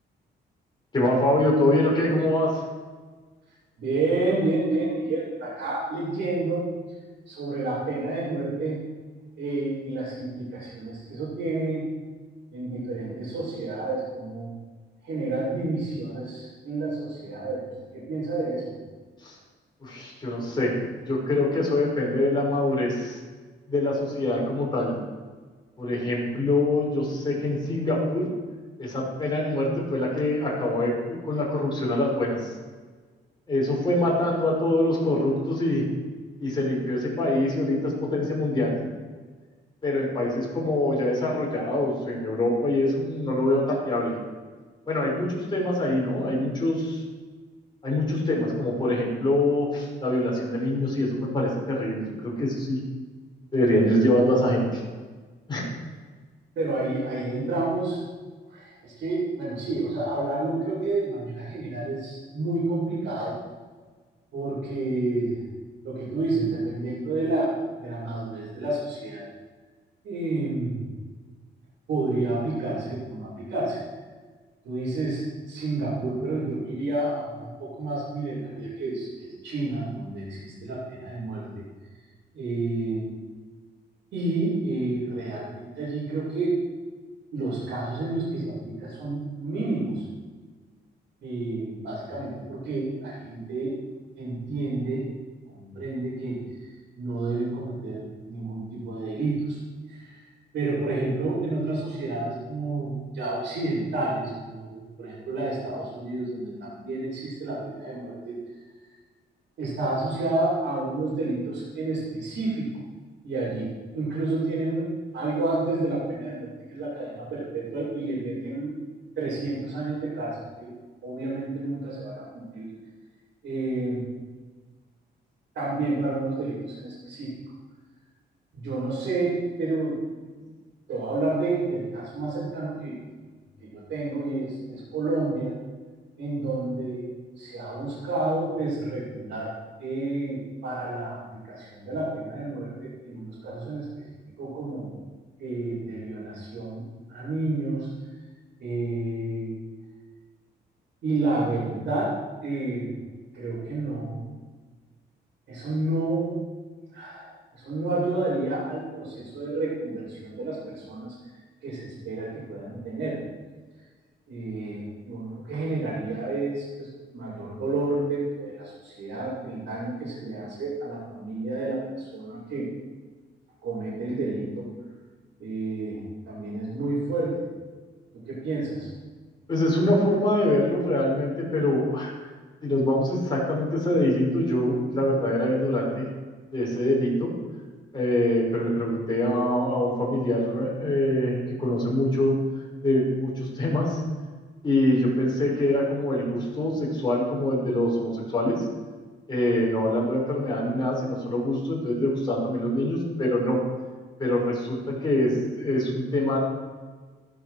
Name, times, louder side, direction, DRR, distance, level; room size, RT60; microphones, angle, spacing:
voice 1, 0.9-2.6 19.2-19.4 19.8-20.7 21.0-23.2 23.7-25.0 25.8-28.3 28.8-32.5 33.5-35.8 36.4-38.8 39.8-44.2 44.9-47.0 47.8-52.8 53.5-54.8 55.5-55.6 179.5-182.1 182.6-186.1 186.5-187.3 187.9-192.4 192.8-194.0 194.6-198.6 199.3-203.6 204.2-206.4, left 1 dB, 25° left, -4 dB, 6.1 m, -24 dB
voice 2, 3.8-6.7 7.3-8.8 9.4-11.9 12.5-14.5 15.0-17.6 17.9-18.7 56.6-58.0 58.5-63.4 64.3-65.4 65.8-67.5 67.8-69.2 70.0-70.9 71.9-73.8 74.6-81.5 82.3-83.2 84.1-86.6 87.3-90.0 91.2-93.7 94.2-95.1 95.5-96.4 97.0-98.0 98.3-99.6 99.9-100.2 100.5-108.4 109.6-112.7 113.2-113.7 113.9-114.9 115.1-118.8 119.2-120.7 121.0-122.7 123.4-124.2 125.5-127.3 128.5-130.0 130.4-130.5 130.9-132.9 133.6-135.5 136.2-139.5 139.8-143.9 144.4-144.9 145.4-147.9 148.6-149.6 151.0-152.9 153.3-154.2 155.5-156.4 156.9-161.1 161.6-163.2 164.3-166.9 167.1-172.7 173.6-174.6 175.4-177.3 178.3-178.9, right 2 dB, 80° right, -9 dB, 6.2 m, -30 dB
16.0 x 13.5 x 5.1 m, 1.4 s
cardioid pair, 135°, 18 cm